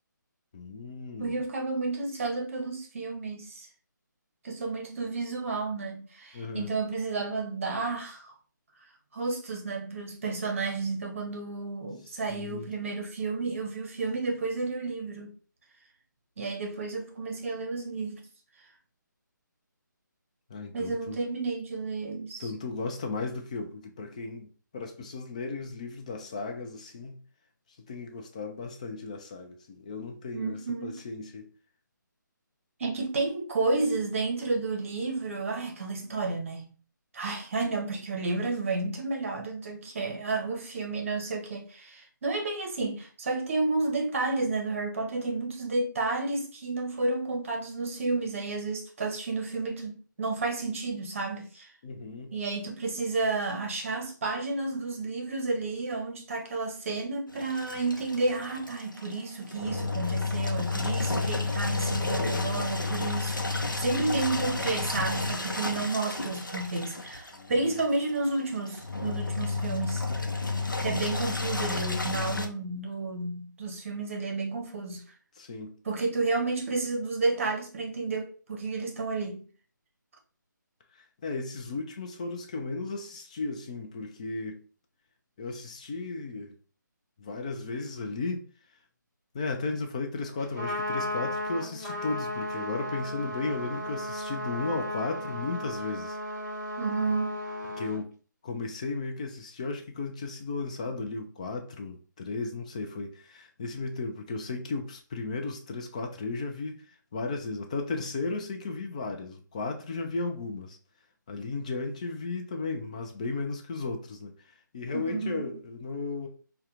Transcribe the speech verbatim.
Porque eu Hum. ficava muito ansiosa pelos filmes, porque eu sou muito do visual, né. Aham. Então eu precisava dar rostos, né, para os personagens, então quando saiu o Sim. primeiro filme, eu vi o filme e depois eu li o livro. E aí depois eu comecei a ler os livros. Ah, Mas então eu não tu terminei de ler então eles. tu gosta mais do que eu, porque para quem para as pessoas lerem os livros das sagas, assim, você tem que gostar bastante da saga, assim. Eu não tenho essa Uhum. paciência. É que tem coisas dentro do livro, ai, aquela história, né. Ai, ai não, porque o livro é muito melhor do que, ah, o filme, não sei o quê. Não é bem assim, só que tem alguns detalhes, né, do Harry Potter tem muitos detalhes que não foram contados nos filmes, aí às vezes tu tá assistindo o filme e tu não faz sentido, sabe. Uhum. E aí tu precisa achar as páginas dos livros ali, aonde tá aquela cena pra entender, ah tá, é por isso que isso aconteceu, é por isso que ele tá nesse lugar agora, é por isso. Sempre tem um porquê, sabe, só que o filme não mostra os porquês. Principalmente nos últimos nos últimos filmes, que é bem confuso ali, o final do dos filmes ele é bem confuso. Sim. Porque tu realmente precisa dos detalhes pra entender por que que eles estão ali. É, esses últimos foram os que eu menos assisti, assim, porque eu assisti várias vezes ali, né? Até antes eu falei três, quatro, eu acho que três, quatro que eu assisti todos, porque agora pensando bem, eu lembro que eu assisti do um ao quatro muitas vezes. Uhum. Porque eu comecei meio que a assistir, eu acho que quando tinha sido lançado ali o quatro, três, não sei, foi nesse meio tempo, porque eu sei que os primeiros três, quatro eu já vi várias vezes. Até o terceiro eu sei que eu vi várias, o quatro eu já vi algumas. Ali em diante vi também, mas bem menos que os outros, né? E realmente eu, Uhum. eu não.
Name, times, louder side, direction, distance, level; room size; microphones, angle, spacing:
voice 1, 0.5-1.4 6.3-6.7 12.3-12.7 20.5-21.2 22.4-27.2 27.9-31.5 51.8-52.3 67.3-67.8 75.4-75.8 81.0-84.6 85.4-86.5 87.2-88.5 89.3-96.2 97.8-98.1 98.4-106.8 107.1-110.8 111.3-114.3 114.7-116.3, left 3 dB, 20° left, 0.3 m, -35 dB
voice 2, 1.2-3.7 4.4-8.3 9.1-15.3 16.4-18.2 20.7-22.5 30.3-31.0 32.8-36.7 37.1-51.7 52.3-70.1 70.8-75.0 75.8-79.4 96.8-97.4 114.9-115.5, right 3 dB, 40° right, 0.8 m, -31 dB
Engine, 57.3-72.5, left 3 dB, 85° left, 0.6 m, -31 dB
Trumpet, 90.4-98.0, left 1 dB, 5° left, 0.9 m, -35 dB
5.4 x 2.2 x 2.4 m
figure-of-eight pair, 145°, 11 cm